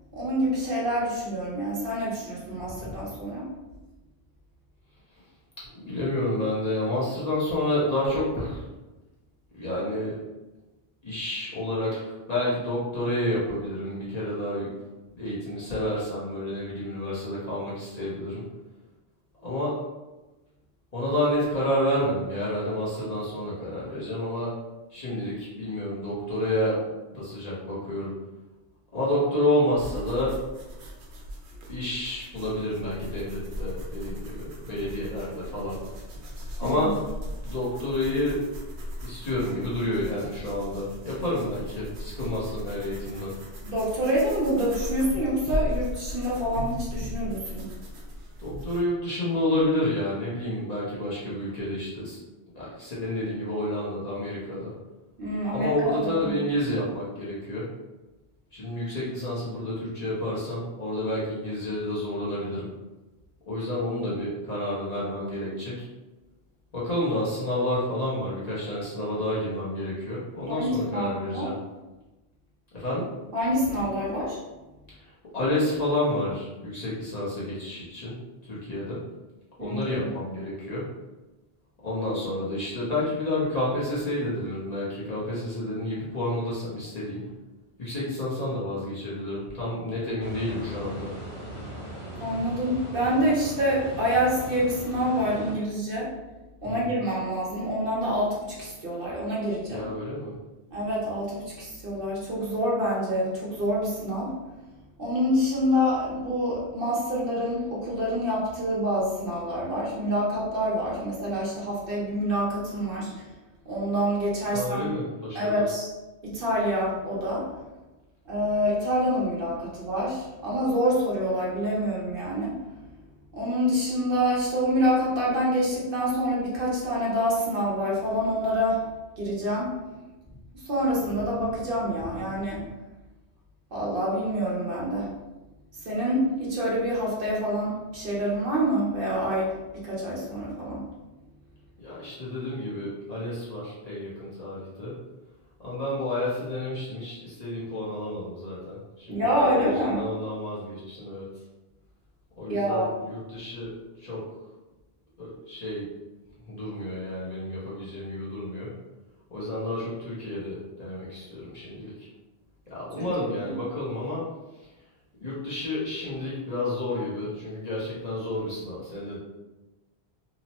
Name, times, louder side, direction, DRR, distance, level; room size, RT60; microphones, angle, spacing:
voice 1, 0.1-3.5 36.6-36.9 43.6-47.7 55.2-56.3 70.5-71.5 73.3-74.4 79.6-80.1 92.2-96.1 96.6-99.8 100.7-104.4 105.0-113.3 113.7-114.9 115.3-115.9 116.2-117.5 118.3-122.6 123.3-128.8 129.2-129.7 130.6-132.6 133.7-135.1 135.8-139.6 139.8-140.8 149.1-150.0 152.5-152.9 163.0-163.3, equal, 60° right, -5 dB, 0.9 m, -27 dB
voice 2, 2.6-3.0 5.7-8.6 9.5-10.2 11.0-14.7 15.1-18.5 19.4-19.8 20.9-24.6 24.9-26.8 27.1-28.1 28.9-30.4 31.7-35.8 36.6-37.0 37.4-38.5 39.0-43.3 48.4-52.2 52.5-54.7 55.5-57.7 58.5-62.7 63.5-65.9 66.7-71.6 72.7-73.1 74.9-78.1 78.4-79.0 79.6-80.9 81.8-87.2 87.8-91.1 96.6-96.9 99.7-100.3 114.5-115.6 141.8-145.0 145.6-151.3 152.4-154.3 155.2-155.9 156.5-158.7 159.3-162.1 162.7-164.3 165.2-169.2, left 1 dB, 40° left, -8 dB, 0.8 m, -30 dB
sound 1, 29.8-48.8, equal, 85° right, 0.9 m, -37 dB
sound 2, 90.2-95.5, right 1 dB, 70° left, 1.3 m, -39 dB
2.8 x 2.0 x 2.8 m, 1.1 s
omnidirectional pair, 1.1 m